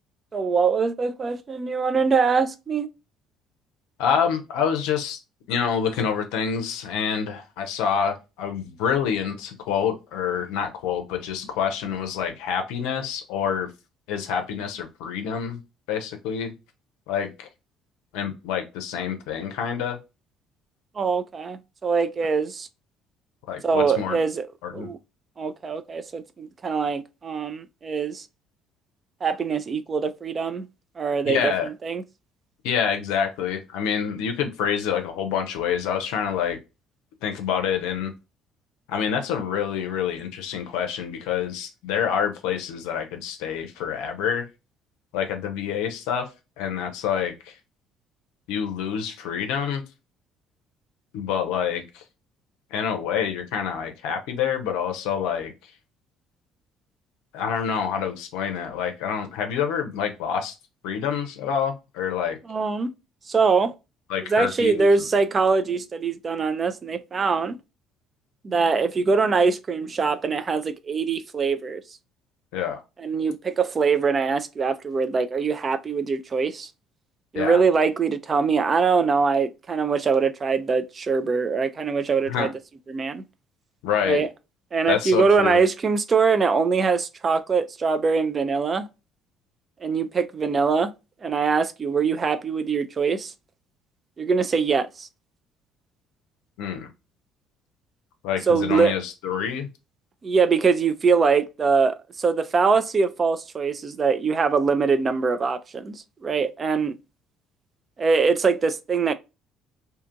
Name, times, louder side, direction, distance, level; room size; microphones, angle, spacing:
voice 1, 0.3-2.9 21.0-22.7 23.6-24.5 24.7-25.0 25.4-28.3 29.2-30.7 31.0-32.0 62.5-62.9 63.3-63.7 64.2-67.6 68.4-71.8 73.0-76.7 77.3-82.5 82.9-83.2 84.0-84.3 84.7-88.9 89.8-90.9 91.2-93.3 94.2-95.1 98.5-99.0 100.2-106.9 108.0-109.1, right 5 dB, 35° right, 0.3 m, -23 dB
voice 2, 4.0-5.2 5.5-13.7 14.1-15.6 15.9-16.5 17.1-17.5 18.1-20.0 23.5-24.2 24.6-24.9 31.3-31.7 32.6-36.6 37.2-38.1 38.9-44.4 45.1-46.3 46.6-47.5 48.5-49.8 51.1-52.0 52.7-55.5 57.3-60.5 60.8-62.4 64.1-64.9 72.5-72.8 77.3-77.6 82.3-82.5 83.8-84.2 84.9-85.6 96.6-96.9 98.2-99.7, left 7 dB, 65° left, 0.5 m, -27 dB
2.7 x 2.5 x 2.3 m
figure-of-eight pair, 50°, 0 cm